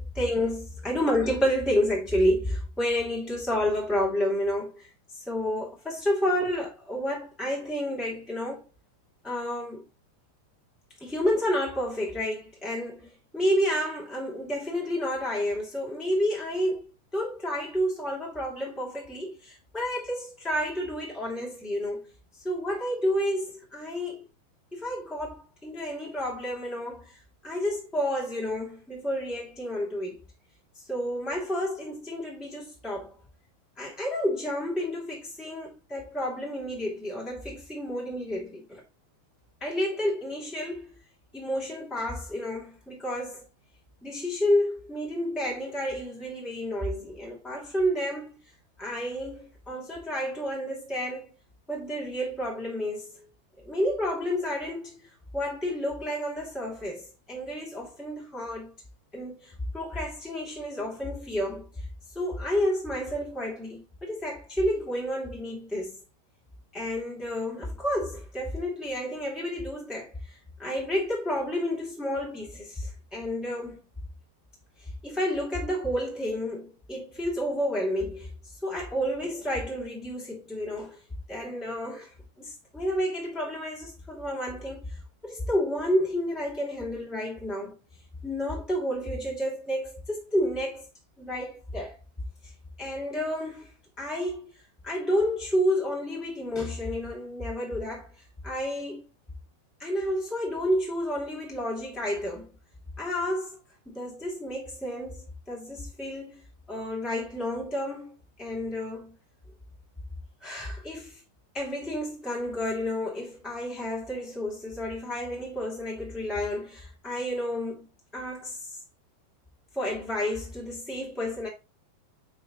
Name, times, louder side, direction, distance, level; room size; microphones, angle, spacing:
voice 1, 0.0-8.6 9.2-9.8 11.0-22.0 22.4-24.2 24.7-30.2 30.7-33.1 33.8-38.8 39.6-40.9 41.3-43.5 44.0-48.4 48.8-51.3 51.7-53.2 53.6-55.1 55.3-58.7 59.1-61.8 62.1-66.0 66.7-73.8 74.8-78.3 78.6-81.0 81.3-87.7 88.2-90.9 91.2-91.9 92.8-93.7 94.0-94.5 94.8-98.1 98.4-99.0 99.8-102.5 103.0-103.6 103.8-106.4 106.7-109.1 110.4-111.2 111.5-117.9 118.1-118.8 119.7-121.5, equal, ahead, 0.5 m, -30 dB
8.8 x 4.1 x 2.9 m
omnidirectional pair, 5.1 m